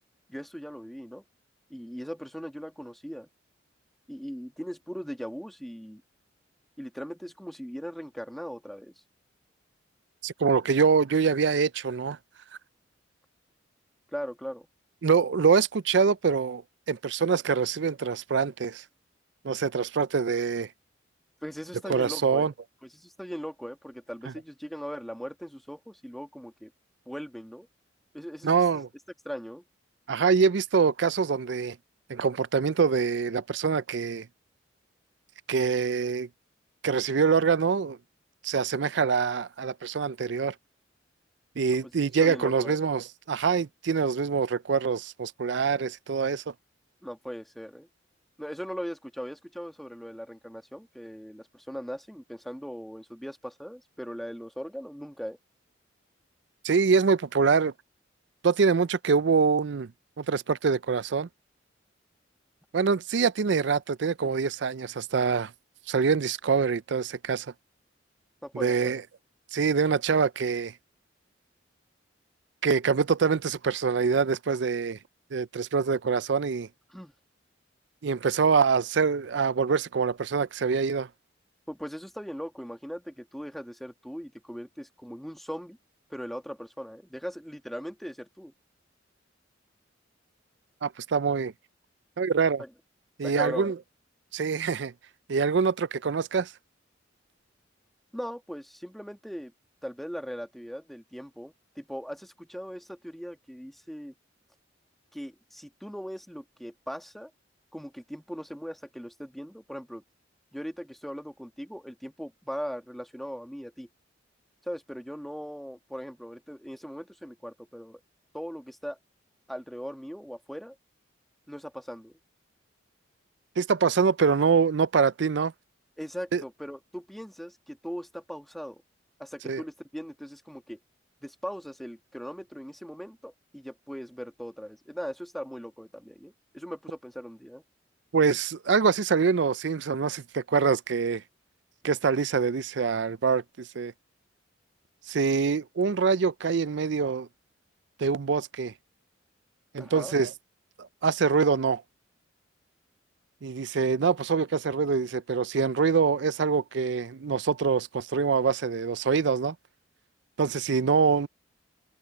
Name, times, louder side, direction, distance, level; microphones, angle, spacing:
voice 1, 0.3-1.2 1.7-3.3 4.1-6.0 6.8-8.9 14.1-14.7 21.4-22.4 22.8-26.7 27.1-27.7 28.1-28.6 29.3-29.6 41.8-42.8 47.0-47.9 48.4-55.4 68.4-68.9 76.9-77.1 81.7-85.8 86.1-88.5 92.6-92.7 93.2-93.7 98.1-99.5 99.8-104.1 105.1-107.3 107.7-110.0 110.5-113.9 114.6-118.0 118.3-119.0 119.5-120.8 121.5-122.1 126.0-128.8 129.2-130.8 131.2-137.6 149.8-150.2, equal, ahead, 1.9 m, -39 dB
voice 2, 10.2-12.2 15.0-16.6 16.9-18.8 19.4-20.7 21.9-22.5 28.4-28.9 30.1-31.8 32.1-34.3 35.5-36.3 36.8-38.0 38.4-40.5 41.6-46.4 56.6-57.7 58.4-59.9 60.2-61.3 62.7-65.5 65.9-67.5 68.5-69.0 69.5-70.7 72.6-75.0 75.3-76.7 78.0-81.1 90.8-91.5 92.2-92.6 93.2-93.7 94.3-94.9 95.3-96.5 123.6-125.5 126.3-126.4 129.5-129.6 138.1-141.2 141.8-143.9 145.1-147.3 148.0-148.7 149.7-150.3 150.8-151.8 153.4-159.6 160.4-161.3, right 5 dB, 65° right, 0.5 m, -25 dB
head